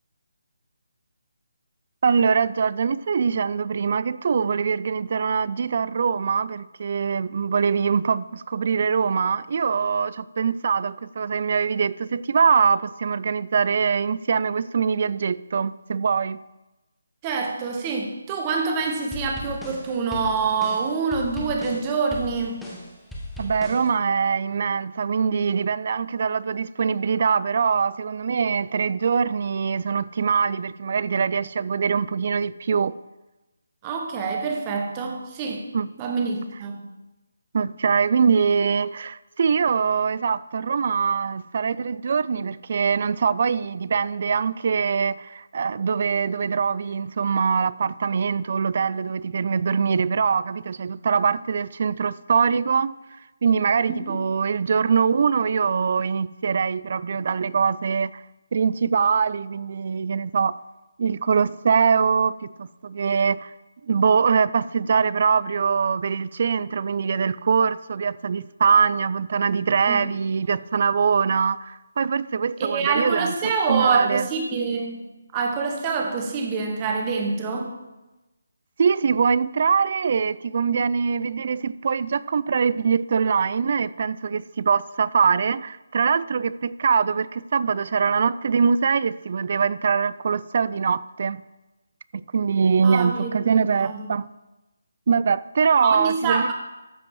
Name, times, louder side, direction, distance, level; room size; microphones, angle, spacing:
voice 1, 2.0-16.4 23.4-32.9 35.7-35.9 37.5-53.0 53.4-58.2 58.5-60.5 61.0-62.3 62.6-63.5 63.8-74.3 78.8-91.4 92.1-94.3 95.1-96.5, right 6 dB, 45° right, 0.3 m, -23 dB
voice 2, 17.2-22.6 33.8-35.7 36.0-36.9 53.9-54.1 69.9-70.0 72.6-75.0 75.3-77.8 92.8-93.4 93.8-94.2 95.8-96.5, right 4 dB, 20° right, 1.2 m, -26 dB
sound 1, 18.8-23.9, left 1 dB, ahead, 1.2 m, -37 dB
13.0 x 5.2 x 4.8 m
hypercardioid pair, 170°, 0 cm